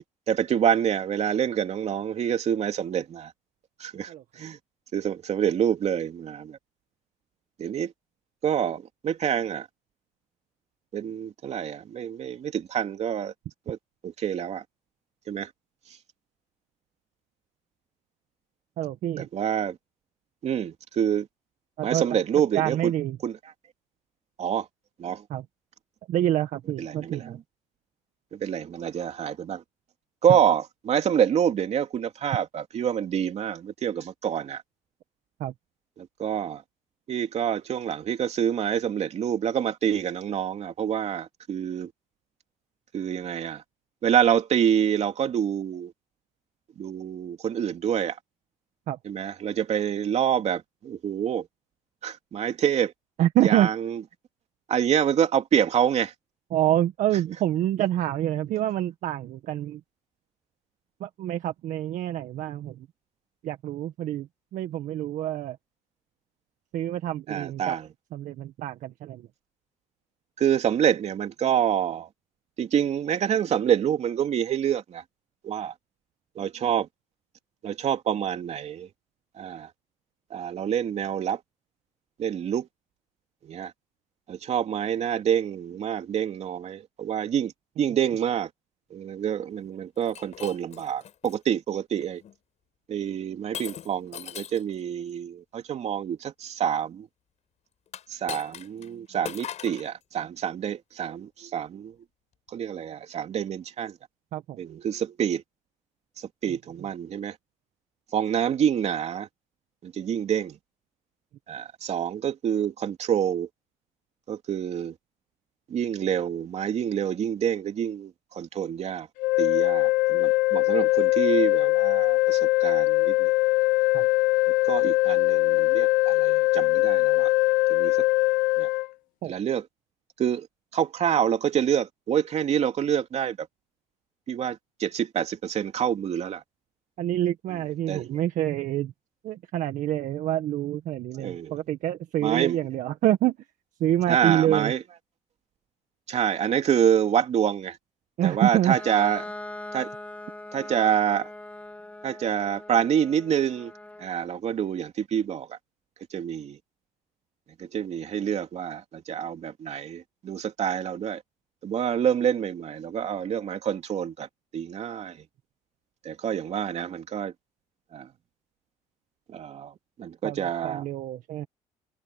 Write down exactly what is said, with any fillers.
แต่ปัจจุบันเนี่ยเวลาเล่นกับน้องๆพี่ก็ซื้อไม้สำเร็จมา อ้าวเหรอครับซื้อสำสำเร็จรูปเลยมาแบบเดี๋ยวนี้ก็ไม่แพงอ่ะเป็นเท่าไหร่อ่ะไม่ไม่ไม่ถึงพันก็ก็โอเคแล้วอ่ะใช่ไหมฮัลโหลพี่แบบว่า อืม คือขอไม้โทษสำครับเร็จรูสัญปอย่างญาณเงี้ยคุณไม่ดีคุณ อ๋อเนาะครับ ได้ยินแล้วครับไม่พี่เป็นไรโทษไม่ทีเป็นไรครับไม่เป็นไรมันอาจจะหายไปบ้าง คก็รับไม้สำเร็จรูปเดี๋ยวนี้คุณภาพแบบพี่ว่ามันดีมากเมื่อเทียบกับเมื่อก่อนอ่ะ ครับ แล้วก็พี่ก็ช่วงหลังพี่ก็ซื้อไม้สำเร็จรูปแล้วก็มาตีกับน้องๆอ่ะเพราะว่าคือคือยังไงอ่ะ เวลาเราตีเราก็ดูดูคนอื่นด้วยอ่ะ ครับ ใช่ไหมเราจะไปล่อแบบโอ้โหไม้เทพ ยางอะไรเงี้ยมันก็เอาเปรียบเขาไง อ๋อเออผมจะถามอยู่นะครับพี่ว่ามันต่างกันว่าไหมครับในแง่ไหนบ้างผมอยากรู้พอดีไม่ผมไม่รู้ว่า ซื้อมาทำเออ่างกับต่าง สำเร็จมันต่างกันขนาดไหนคือสำเร็จเนี่ยมันก็จริงๆ แม้กระทั่งสำเร็จรูปมันก็มีให้เลือกนะ ว่าเราชอบ เราชอบประมาณไหน อ่า อ่า เราเล่นแนวรับ เล่นลุกอย่างเงี้ย เราชอบไม้หน้าเด้งมากเด้งน้อย เพราะว่ายิ่งยิ่งเด้งมากมันก็มันมันก็คอนโทรลลำบาก ปกติปกติไอ้ไอ้ไม้ปิงปองอะมันก็จะมีเขาจะมองอยู่สักสามสามสามมิติอ่ะสามสามไดสามสามเขาเรียกอะไรอ่ะสามดิเมนชันอ่ะครับผหมนึ่งคือสปีดสปีดของมันใช่ไหมฟองน้ำยิ่งหนา มันจะยิ่งเด้ง อ่าสองก็คือคอนโทรลก็คือยิ่งเร็ว ไม้ยิ่งเร็ว ยิ่งเด้งก็ยิ่งคอนโทรลยากตียากสำหรับเหมาะสำหรับคนที่แบบว่าประสบการณ์นิดหนึ่งครับแล้วก็อีกอันหนึ่งมันเรียกอะไรจำไม่ได้แล้วอ่ะจะมีสักเนี่ยผเวมลาเลือกคือคร่าวๆเราก็จะเลือกโอ้ยแค่นี้เราก็เลือกได้แบบ พี่ว่าเจ็ดสิบแปดสิบเปอร์เซ็นต์เข้ามือแล้วล่ะ อันนี้ลึกอืมากเลยพี่แต่ผมไม่เคยขนาดนี้เลยว่ารู้ขนาดนี้เลเอยปอกติก็ซื้อไม้ อย่างเดียว ซื้อมาอ่าตีเลไม้ ย ใช่ อันนั้นคือวัดดวงไง แต่ว่าถ้าจะถ้าถ้าจะถ้าจะปราณีตนิดนึง อ่า เราก็ดูอย่างที่พี่บอกอ่ะ ก็จะมีก็จะมีให้เลือกว่าเราจะเอาแบบไหน ดูสไตล์เราด้วย แต่ว่าเริ่มเล่นใหม่ๆ เราก็เอาเลือกไม้คอนโทรลก่อนตีง่าย แต่ก็อย่างว่านะ มันก็ อ่า เอ่อ มันก็ความจะ ความเร็วใช่ไหม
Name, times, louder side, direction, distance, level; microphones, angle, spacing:
voice 1, 0.0-3.3 3.8-4.6 4.9-6.6 7.6-7.9 8.4-9.7 10.9-13.3 13.7-13.8 14.0-14.6 15.3-15.5 19.2-19.7 20.4-21.3 21.8-22.9 23.2-23.4 24.4-24.7 25.0-25.2 26.6-27.4 28.3-29.6 30.2-34.6 36.0-36.6 37.1-41.9 42.9-43.6 44.0-45.9 46.8-48.2 49.0-51.5 52.0-52.9 53.4-54.1 54.7-56.1 57.1-57.4 67.3-67.9 70.4-72.1 72.6-75.0 75.4-75.7 76.3-76.9 77.6-78.9 79.4-79.7 80.3-81.4 82.2-82.7 83.4-83.7 84.3-87.5 87.8-88.5 88.9-92.2 92.9-97.1 98.1-101.9 102.5-104.0 104.6-105.4 106.2-107.3 108.1-109.3 109.8-110.6 111.5-113.5 114.3-114.9 115.7-119.1 119.4-123.3 124.7-127.3 127.7-128.0 128.6-128.7 129.2-129.7 130.2-130.5 130.7-133.5 134.3-136.4 137.5-138.1 141.2-141.6 142.2-142.6 144.1-144.8 146.1-147.8 148.2-149.3 149.7-149.9 150.5-151.3 152.0-153.7 154.0-155.6 156.1-156.6 157.6-161.2 161.6-164.3 164.5-165.2 166.0-167.3 167.9-168.1 169.3-170.9, right 9 dB, 50° right, 3.1 m, -27 dB
voice 2, 18.8-19.3 21.8-22.0 22.5-23.2 25.3-25.4 26.1-27.4 30.3-30.4 35.4-35.5 48.9-49.0 53.2-53.7 56.5-59.8 61.0-62.9 63.4-65.6 66.7-67.7 68.1-69.3 87.8-87.9 104.3-104.6 106.5-106.6 123.9-124.1 129.2-129.3 137.0-138.9 139.2-143.3 143.8-144.7 148.2-148.8 170.2-171.5, right 12 dB, 70° right, 1.8 m, -27 dB
Shatter, 90.0-91.4 92.0-92.4 93.5-94.7 97.9-98.9 99.2-99.9, left 9 dB, 55° left, 6.6 m, -39 dB
sound 1, 119.2-128.9, left 20 dB, 85° left, 0.9 m, -22 dB
Bowed string instrument, 148.6-154.2, left 1 dB, 10° left, 4.0 m, -41 dB
cardioid pair, 95°, 14 cm